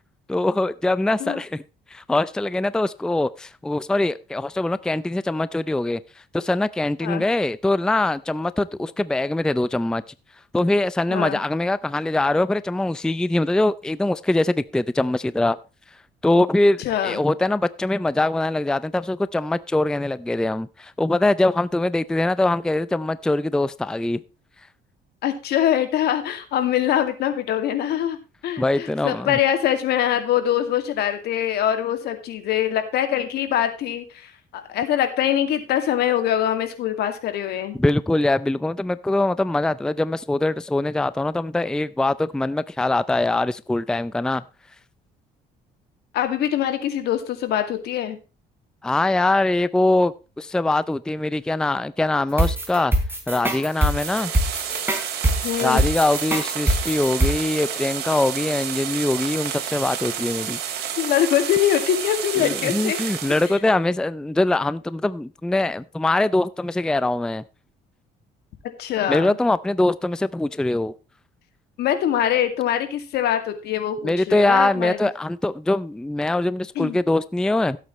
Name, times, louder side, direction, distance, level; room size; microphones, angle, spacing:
voice 1, 0.3-1.6 1.9-6.0 6.3-10.0 10.5-15.6 16.2-24.2 28.6-29.4 37.8-44.4 48.8-52.9 53.3-54.3 55.6-60.6 62.4-67.4 69.1-70.9 74.0-77.8, left 2 dB, 5° left, 0.4 m, -22 dB
voice 2, 16.8-17.2 25.2-28.2 28.4-37.8 46.1-48.2 55.4-55.8 61.0-63.0 68.8-69.4 71.8-75.0 76.8-77.0, left 10 dB, 75° left, 2.2 m, -23 dB
sound 1, 52.4-57.3, right 1 dB, 15° right, 3.9 m, -22 dB
sound 2, 53.6-63.6, right 9 dB, 75° right, 2.8 m, -30 dB
16.0 x 8.3 x 3.1 m
cardioid pair, 110°, 17 cm